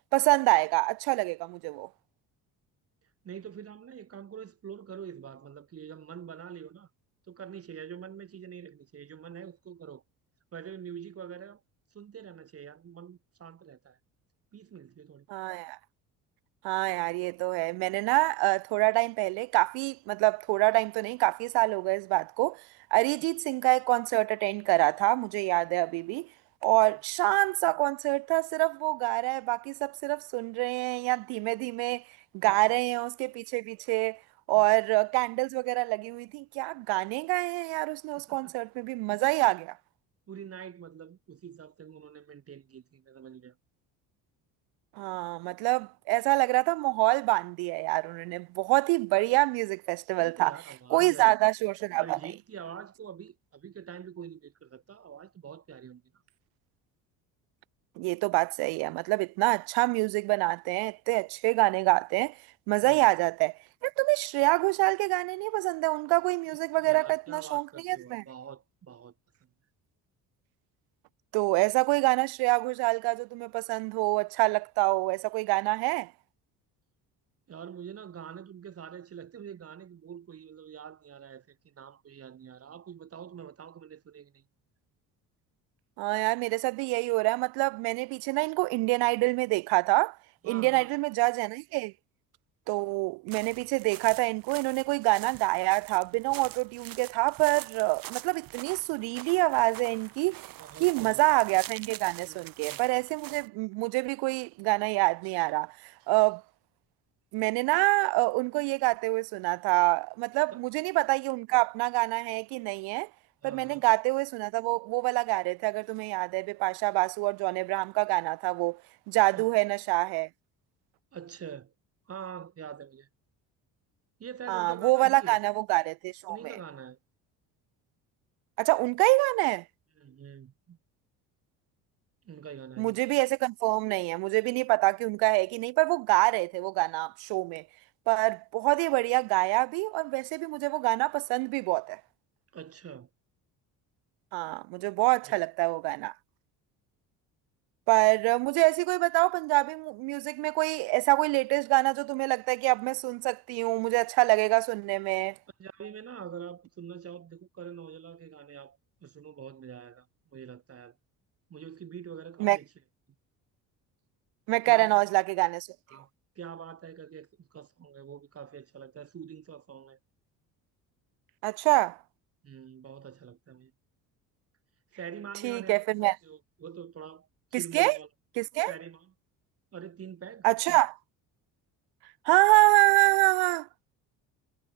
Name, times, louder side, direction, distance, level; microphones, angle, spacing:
voice 1, 0.1-1.9 15.3-15.8 16.6-22.6 22.9-26.3 26.6-32.0 32.3-34.2 34.5-39.7 45.0-50.5 50.9-52.2 58.0-62.4 62.7-68.2 71.3-76.1 86.0-90.2 90.4-91.9 92.7-100.5 100.8-105.7 106.1-106.4 107.3-113.1 113.4-118.8 119.1-120.3 124.5-126.4 128.6-129.6 132.8-137.6 138.1-142.0 144.3-146.1 147.9-155.3 162.4-162.6 164.5-165.7 171.4-172.0 175.4-176.2 177.5-178.0 178.4-178.7 180.4-180.9 182.3-183.7, right 26 dB, 80° right, 0.6 m, -26 dB
voice 2, 3.2-6.9 7.3-10.0 10.5-11.6 11.9-14.0 14.5-15.3 32.5-32.8 34.5-34.7 38.2-38.5 40.3-43.6 50.2-51.3 52.0-56.0 62.8-63.1 66.8-69.1 77.5-84.4 90.4-90.9 100.6-101.2 102.2-102.9 110.5-110.6 113.4-113.8 119.3-119.5 121.1-121.7 122.1-123.1 124.2-125.4 126.3-127.0 130.0-130.8 132.3-133.0 142.5-143.1 155.1-155.2 155.6-160.1 160.3-161.0 161.5-162.7 164.6-165.0 165.9-166.1 166.4-170.0 172.4-173.7 174.9-178.1 178.7-179.1 179.7-180.8, right 8 dB, 40° right, 1.9 m, -45 dB
sound 1, 93.3-103.5, right 15 dB, 60° right, 1.7 m, -45 dB
cardioid pair, 115°, 38 cm